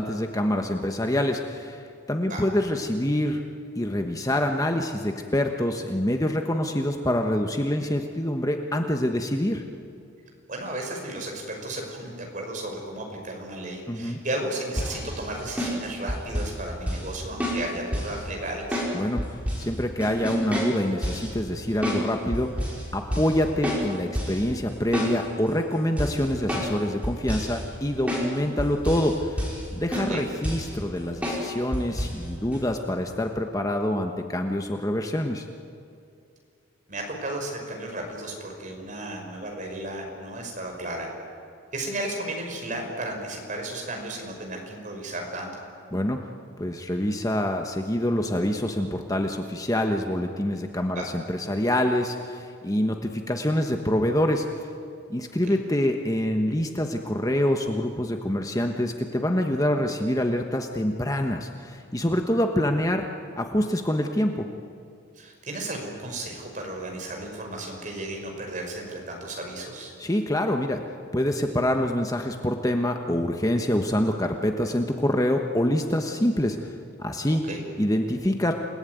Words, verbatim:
de cámaras empresariales. También puedes recibir y revisar análisis de expertos en medios reconocidos para reducir la incertidumbre antes de decidir. Bueno, a veces ni los expertos se ponen de acuerdo sobre cómo aplicar una ley. Uh-huh. Y algo si necesito tomar decisiones rápidas para mi negocio, aunque haya dudas legales. Bueno, siempre que haya una duda y necesites decir algo rápido, apóyate en la experiencia previa o recomendaciones de asesores de confianza y documéntalo todo. Deja registro de las decisiones y dudas para estar preparado ante cambios o reversiones. Me ha tocado hacer cambios rápidos porque una nueva regla no estaba clara. ¿Qué señales conviene vigilar para anticipar esos cambios y no tener que improvisar tanto? Bueno, pues revisa seguido los avisos en portales oficiales, boletines de cámaras empresariales y notificaciones de proveedores. Inscríbete en listas de correos o grupos de comerciantes que te van a ayudar a recibir alertas tempranas y sobre todo a planear ajustes con el tiempo. ¿Tienes algún consejo para organizar la información que llegue y no perderse entre tantos avisos? Sí, claro, mira, puedes separar los mensajes por tema o urgencia usando carpetas en tu correo o listas simples. Así, okay. Identifica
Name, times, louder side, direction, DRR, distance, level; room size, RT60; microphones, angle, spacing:
voice 1, 0.0-3.4 3.7-9.6 13.9-14.2 18.9-19.2 19.6-22.7 22.9-29.5 29.7-35.5 45.9-46.2 46.6-54.6 55.1-63.1 63.4-64.5 70.0-70.8 71.1-77.4 77.8-78.5, left 1 dB, 15° left, 4 dB, 1.2 m, -26 dB
voice 2, 10.5-18.8 29.9-30.2 36.9-41.1 41.7-45.6 51.0-51.1 55.4-55.6 65.1-69.9 77.3-77.6, right 1 dB, 40° right, 1 dB, 5.4 m, -34 dB
sound 1, 14.8-16.6 16.9-17.1 17.4-18.2 18.7-19.7 20.0-21.3 21.8-22.0 22.3-22.8 23.1-23.4 23.6-24.4 24.7-25.5 26.0-26.8 27.0-27.6 28.1-28.3 28.6-29.1 29.4-29.7 29.9-30.7 31.2-31.4 31.7-32.2 32.5-32.6, equal, 5° right, 5.2 m, -29 dB
28.5 x 18.5 x 9.4 m, 2.4 s
head